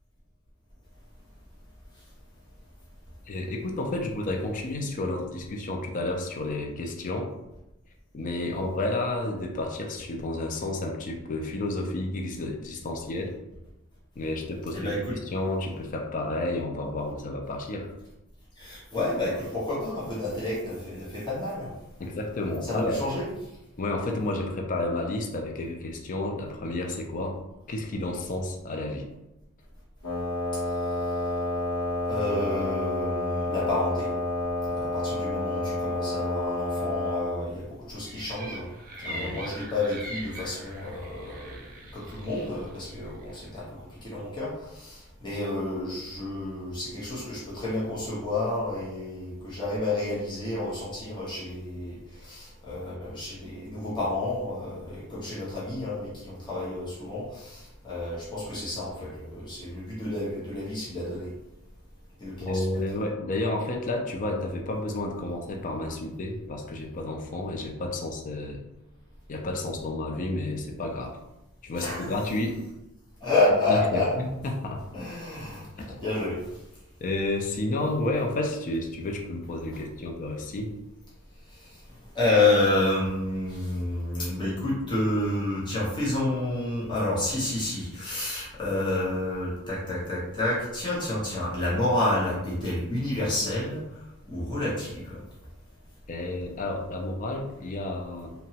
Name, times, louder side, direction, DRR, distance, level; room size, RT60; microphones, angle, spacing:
voice 1, 3.3-7.3 8.1-13.3 14.2-17.9 22.0-23.0 23.8-27.4 27.7-29.1 39.0-39.4 62.4-68.6 69.3-71.1 71.6-72.6 73.7-74.8 77.0-80.7 96.1-98.3, left 2 dB, 35° left, 2 dB, 0.3 m, -31 dB
voice 2, 14.7-15.1 18.6-21.7 22.6-23.3 32.1-34.1 34.7-38.7 39.0-41.6 41.9-61.3 62.2-62.8 71.8-72.2 73.2-74.1 74.9-76.4 81.6-81.8 82.1-93.8 94.3-95.2, left 2 dB, 20° left, -8 dB, 0.7 m, -29 dB
Wind instrument woodwind instrument, 30.0-37.5, left 1 dB, 80° left, 1.0 m, -29 dB
sound 1, 38.1-43.5, right 1 dB, 40° right, 0.5 m, -42 dB
2.8 x 2.2 x 2.8 m, 0.92 s
head